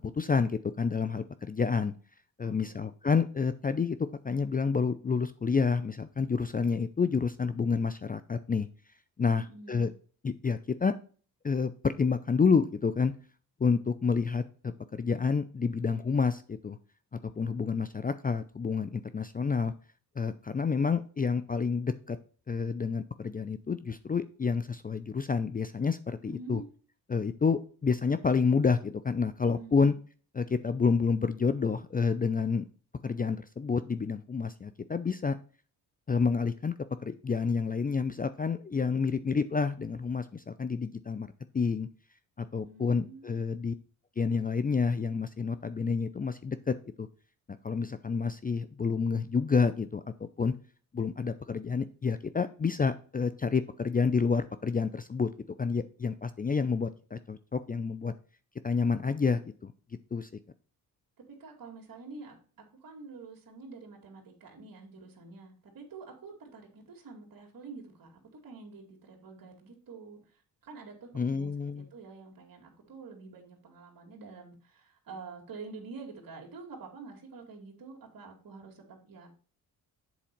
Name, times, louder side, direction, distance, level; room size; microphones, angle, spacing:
voice 1, 0.2-1.9 2.4-4.0 4.2-8.7 9.2-9.9 10.2-10.9 11.4-13.1 13.6-16.8 17.4-19.7 20.2-22.2 22.5-26.6 27.1-29.9 30.3-32.6 33.0-35.4 36.1-36.7 37.0-41.3 41.5-41.9 42.5-43.7 44.2-47.1 47.6-50.0 50.4-50.5 50.9-55.3 55.6-58.1 58.6-59.7 60.1-60.3 71.1-71.9, left 5 dB, 20° left, 0.5 m, -29 dB
voice 2, 2.4-2.9 9.4-9.9 26.2-26.7 29.5-29.9 42.6-43.4 61.3-79.3, right 4 dB, 55° right, 2.2 m, -47 dB
7.7 x 4.1 x 5.2 m
cardioid pair, 70°, 40 cm